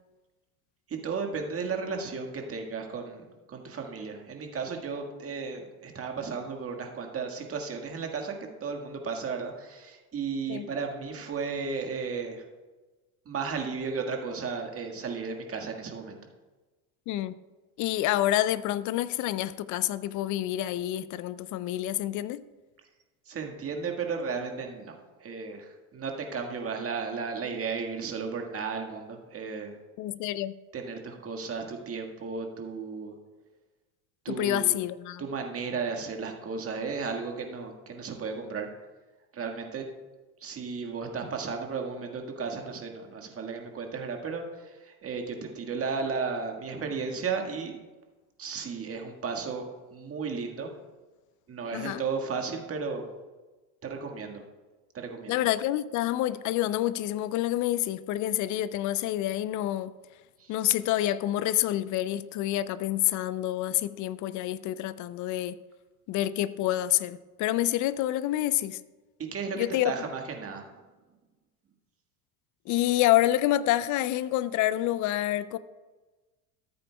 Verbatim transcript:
Y todo depende de la relación que tengas con, con tu familia. En mi caso, yo eh, estaba pasando por unas cuantas situaciones en la casa que todo el mundo pasa, ¿verdad? Y Sí. para mí fue eh, más alivio que otra cosa eh, salir de mi casa en ese momento. Mm. Y ahora de pronto no extrañas tu casa, tipo vivir ahí, estar con tu familia, ¿se entiende? Se entiende, pero realmente no. Eh, no te cambio más la, la, la idea de vivir solo por nada del mundo. Eh, En serio. tener tus cosas, tu tiempo, tu, Tu tu, privacidad. tu manera de hacer las cosas es algo que no, que no se puede comprar. Realmente, si vos estás pasando por algún momento en tu casa, no sé, no, no hace falta que me cuentes, ¿verdad? Pero eh, yo te tiro la, la- mi experiencia y sí, es un paso muy lindo. No es del Ajá. todo fácil, pero te recomiendo, te La recomiendo. verdad que me estás amu- ayudando muchísimo con lo que me decís, porque en serio yo tengo esa idea y no, no sé todavía cómo resolver y estoy acá pensando hace tiempo ya y estoy tratando de ver qué puedo hacer. Pero me sirve todo lo que me decís. ¿Y qué es lo que Yo te te iba- ataja más que nada? Y ahora lo que me ataja es encontrar un lugar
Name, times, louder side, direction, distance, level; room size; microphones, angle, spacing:
voice 1, 0.9-12.4 13.2-16.2 23.3-24.9 25.2-29.8 30.7-33.1 34.2-34.8 35.2-38.7 39.3-39.9 40.4-47.8 48.4-49.6 49.9-50.7 51.5-53.0 53.8-54.4 54.9-55.3 60.4-60.5 69.3-70.7, right 5 dB, 30° right, 1.7 m, -34 dB
voice 2, 17.1-17.4 17.8-22.4 30.0-30.5 34.3-35.2 51.7-52.0 55.3-59.9 60.5-65.6 66.1-68.8 69.6-70.0 72.7-75.6, left 14 dB, 45° left, 0.5 m, -28 dB
13.5 x 8.5 x 2.3 m
hypercardioid pair, 80°, 43 cm